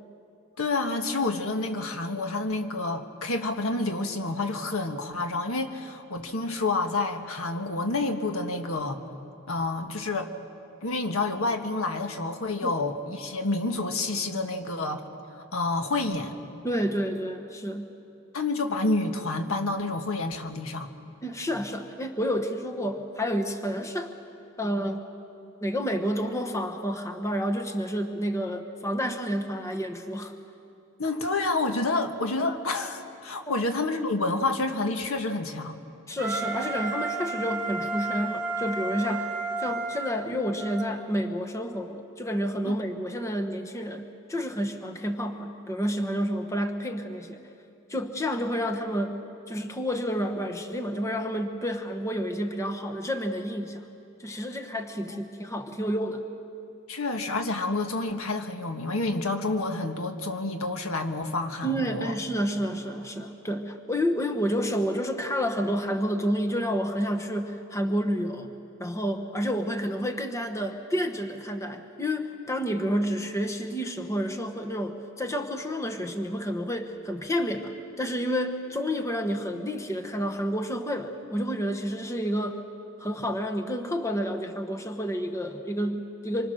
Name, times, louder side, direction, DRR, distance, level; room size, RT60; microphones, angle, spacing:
voice 1, 0.6-9.0 9.5-10.3 10.8-15.0 15.3-16.3 18.3-20.9 31.0-35.8 42.6-42.7 55.1-55.2 56.9-62.1, left 2 dB, 80° left, 6 dB, 1.6 m, -29 dB
voice 2, 16.6-17.8 21.2-24.1 24.6-25.0 25.6-30.3 33.5-33.6 36.1-39.3 39.6-47.4 47.9-53.9 54.2-56.2 61.6-68.5 68.8-82.6 83.0-86.5, equal, 15° left, 5 dB, 1.1 m, -30 dB
Wind instrument woodwind instrument, 36.2-40.9, right 3 dB, 5° right, 4.0 m, -32 dB
26.0 x 24.5 x 6.5 m, 2.7 s
head